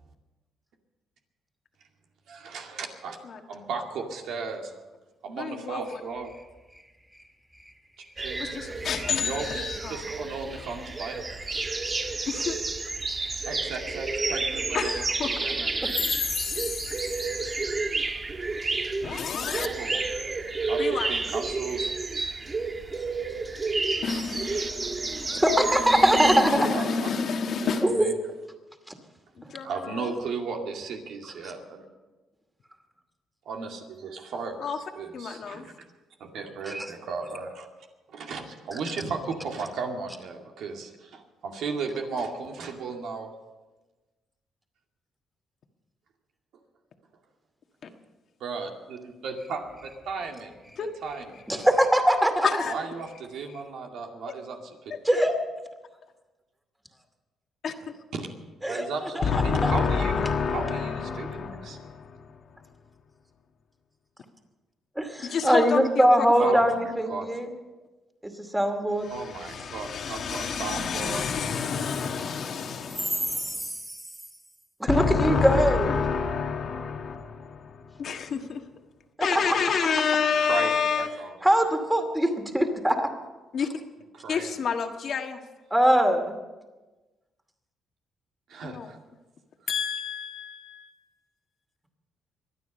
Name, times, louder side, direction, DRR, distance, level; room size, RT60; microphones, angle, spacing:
voice 1, 2.3-3.2 3.5-4.7 5.2-6.3 8.2-8.7 9.2-9.5 9.9-11.2 13.4-15.7 19.6-20.0 20.7-22.0 24.4-24.7 26.7-27.1 27.6-28.1 29.6-31.8 33.5-34.7 35.0-35.7 36.2-37.7 38.1-43.3 48.4-50.6 51.0-51.3 52.7-54.9 58.1-58.3 58.6-60.2 60.5-61.8 66.4-67.3 69.1-71.2 80.4-81.5 84.1-84.5 88.5-89.0, right 4 dB, 75° right, 2 dB, 2.3 m, -35 dB
voice 2, 5.4-6.0 8.4-10.0 12.3-12.6 14.7-15.4 16.2-17.1 19.0-19.7 20.8-21.2 24.0-25.4 25.8-27.8 29.4-30.2 34.6-34.8 35.1-35.6 47.8-47.9 50.8-50.9 52.4-52.7 54.9-55.0 57.6-57.7 59.2-62.6 65.2-66.1 66.4-66.5 69.1-73.6 74.9-78.6 79.2-81.3 83.5-83.7 84.3-85.4 88.6-88.9 89.7-91.0, left 6 dB, 60° left, 4 dB, 1.5 m, -29 dB
sound 1, 8.2-26.4, right 3 dB, 30° right, 1.3 m, -30 dB
voice 3, 25.3-26.9 27.8-28.1 36.7-36.9 51.5-52.5 55.0-55.3 58.6-58.9 59.1-59.7 65.0-67.5 68.2-69.1 73.4-74.0 74.8-75.9 79.2-79.5 81.4-83.1 85.7-86.4, equal, 10° right, 5 dB, 2.5 m, -22 dB
24.5 x 9.6 x 5.5 m, 1.2 s
cardioid pair, 90°, 0 cm